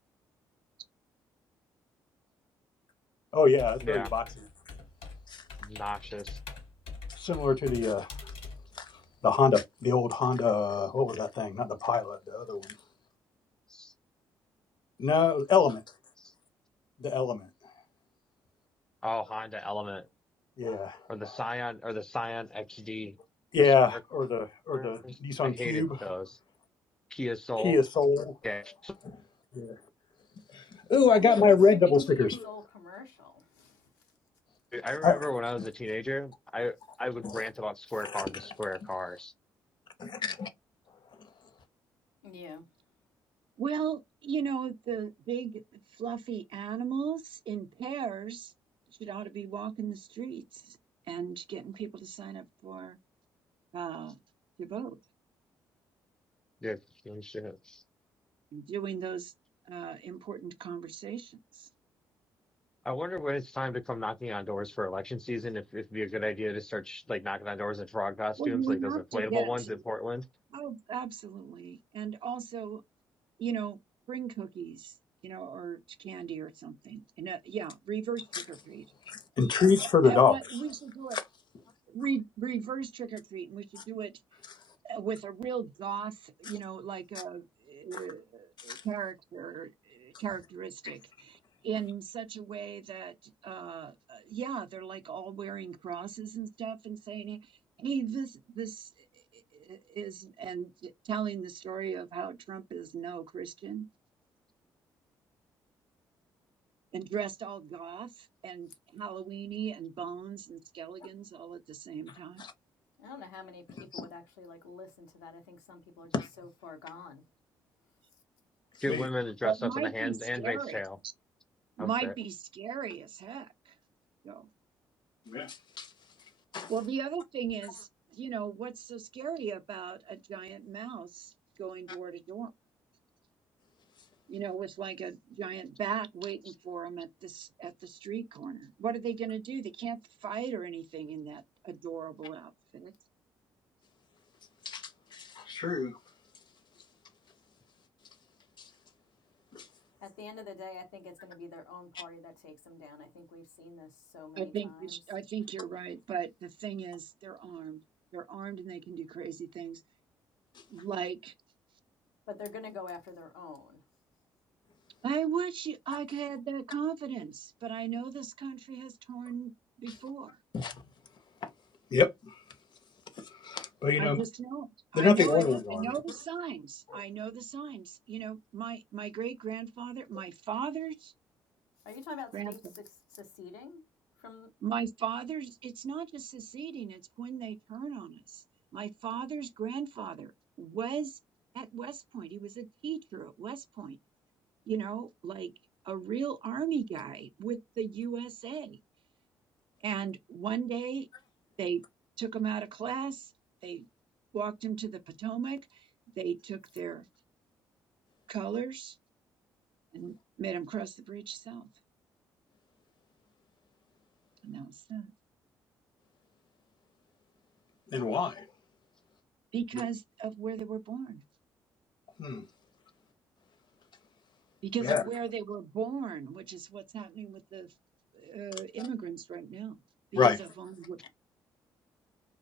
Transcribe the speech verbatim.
Oh yeah, it's very yeah. boxy. Obnoxious. Similar to the uh, the Honda, the old Honda. What was that thing? Not the Pilot, the other one. No, Element. The Element. Oh, Honda Element. Yeah. Or the Scion, or the Scion X D. Yeah, or the or the Nissan Cube. Those. Kia Soul. Kia Soul. Okay. Yeah. Ooh, I got my red double stickers. I remember when I was a teenager, I I would rant about square cars to square cars. Yeah. Well, you know, the big fluffy animals in pairs should ought to be walking the streets and getting people to sign up for uh, to vote. Yeah, you should. Doing those uh, important conversations. I wonder when it's time to come knocking on doors for election season, if it'd be a good idea to start sh- like knocking on doors in frog costumes, well, like those inflatable ones in Portland. Oh, absolutely. And also, you know, bring cookies, you know, or candy or something. And uh, yeah, reverse trick or treat. And treats for the yeah, dogs. We should do it. Re- reverse trick or treat, and we should do it with a real goth, you know, like a, a character characteristic. In such a way that, uh, yeah, they're like all wearing crosses and stuff and saying, hey, this this is, and telling the story of how Trump is no Christian. And dressed all goth and Halloween-y and bones and skeletons all at the same time. I don't know how many people would actually like listen to that. I think some people are just so far gone. Get women to dress up in the hand, Handmaid's Tale. Might okay. be scary as heck. So. Yeah. Well, the other thing is, you know, what's so scary about a giant mouse going door to door? You know, with like a giant bat waiting for them at this at the street corner. What are they going to do? They can't fight or anything in that adorable outfit. True. At the end of the day, I think it's going to be their own party that takes them down. I think we've seen this so many I think times. I think you're right, but the thing is, they're armed. They're armed and they can do crazy things, like. But they're going to go after their own. I wish you, I had that confidence, but I know this country has torn before. Yep. But, you know, I just know it. I know, it. I know the signs. I know the signs. You know, my, my great grandfather, my father's. Are you talking about states seceding from? My father's. It's not just seceding. It's when they turn on us. My father's grandfather was at West Point. He was a teacher at West Point. You know, like a real Army guy with the U S A. And one day they took him out of class. They walked him to the Potomac. They took their colors and made him cross the bridge south. And that was that. And why? Because of where they were born. Hmm. Because yeah. of where they were born, which is what's happening with the uh, immigrants right now. Because right. of on,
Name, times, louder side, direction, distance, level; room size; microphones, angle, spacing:
voice 1, 3.3-4.2 5.3-5.4 7.2-8.1 8.8-8.9 9.2-12.7 15.0-15.8 17.0-17.5 20.6-20.9 23.5-26.0 27.6-28.3 29.5-29.7 30.5-30.6 30.9-32.4 35.0-35.2 37.2-37.4 38.0-38.2 40.0-40.5 78.3-78.4 79.1-80.3 81.1-81.2 87.9-88.0 88.7-88.8 112.4-112.5 113.9-114.0 116.1-116.3 118.9-119.1 125.3-125.9 126.5-126.7 144.7-144.8 145.1-146.0 149.5-149.6 170.5-170.7 171.9-172.3 173.4-174.2 174.9-175.8 176.9-177.0 217.9-218.4 222.2-222.4 224.8-225.0 230.1-230.4, left 5 dB, 50° left, 0.6 m, -26 dB
Computer keyboard, 3.6-9.5, left 4 dB, 70° left, 1.0 m, -44 dB
voice 2, 5.6-6.4 19.0-20.1 21.1-23.2 23.9-24.0 24.7-26.4 27.1-27.8 28.4-29.0 34.7-39.3 56.6-56.8 57.0-57.8 62.8-70.2 118.8-121.0 121.8-122.1, left 1 dB, 5° left, 0.4 m, -35 dB
voice 3, 31.1-33.8 42.2-42.6 113.0-117.2 122.2-122.3 150.0-155.0 162.3-163.8 181.9-182.8 183.1-183.8 184.2-184.5, left 4 dB, 85° left, 0.6 m, -46 dB
voice 4, 43.6-48.5 49.0-50.8 51.1-53.0 53.7-54.2 54.6-55.0 58.5-59.3 59.7-61.7 68.4-69.7 70.5-72.8 73.4-73.8 74.1-74.9 75.2-78.8 80.0-81.2 81.9-84.1 84.8-97.5 97.8-99.1 99.3-103.9 106.9-112.4 119.4-120.8 121.8-123.7 124.2-124.5 126.7-131.3 131.6-132.5 134.3-142.9 154.4-157.8 158.1-159.8 160.7-161.3 165.0-169.5 169.8-170.4 173.9-181.1 182.3-182.5 184.6-188.4 188.7-190.3 190.6-191.2 191.5-194.0 194.7-195.5 195.8-198.8 199.8-201.1 201.6-201.8 202.2-203.3 203.6-203.9 204.3-205.9 206.2-207.1 208.3-209.0 209.9-211.7 214.4-215.1 219.5-221.2 224.6-227.7 228.1-229.8 230.1-231.1, right 7 dB, 55° right, 0.4 m, -37 dB
2.5 x 2.1 x 2.6 m
hypercardioid pair, 50°, 10 cm